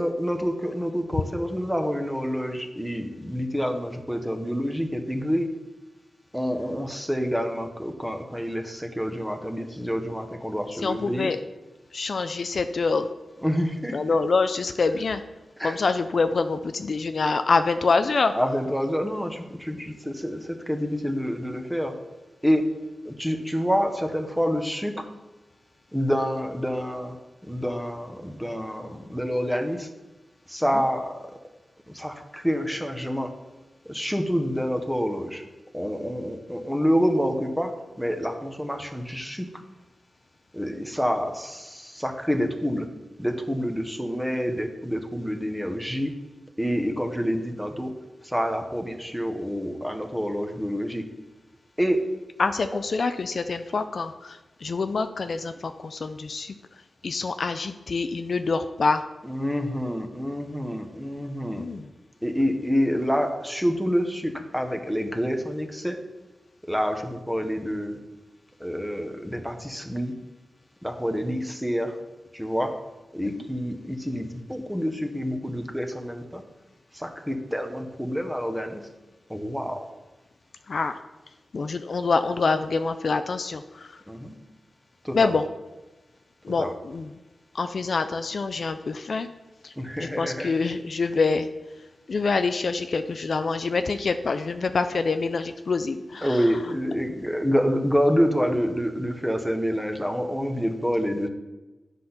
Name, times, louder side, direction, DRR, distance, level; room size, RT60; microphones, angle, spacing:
voice 1, 0.0-5.5 6.3-11.3 13.4-14.1 15.6-15.8 18.3-22.0 22.4-22.6 23.0-25.1 25.9-27.2 27.4-29.9 30.5-31.4 31.9-33.3 33.8-35.4 35.7-37.7 38.0-39.5 40.5-42.9 43.2-46.1 46.6-47.9 48.2-51.0 51.8-52.0 59.2-61.7 62.2-66.0 66.7-68.0 68.6-70.1 70.8-72.0 72.3-72.8 73.1-76.4 76.9-78.8 79.3-79.9 84.1-84.4 85.0-85.3 86.6-86.8 89.8-90.5 96.2-101.3, equal, ahead, 4 dB, 0.8 m, -27 dB
voice 2, 10.8-11.4 11.9-13.1 13.9-15.2 15.6-18.3 52.4-56.6 57.0-59.0 61.5-61.8 80.7-81.0 81.5-83.6 85.1-85.4 86.4-87.1 87.5-89.3 89.6-89.7 90.0-91.5 92.1-96.4, left 4 dB, 55° left, 9 dB, 0.4 m, -25 dB
9.8 x 4.0 x 5.7 m, 1.1 s
wide cardioid pair, 145°, 0 cm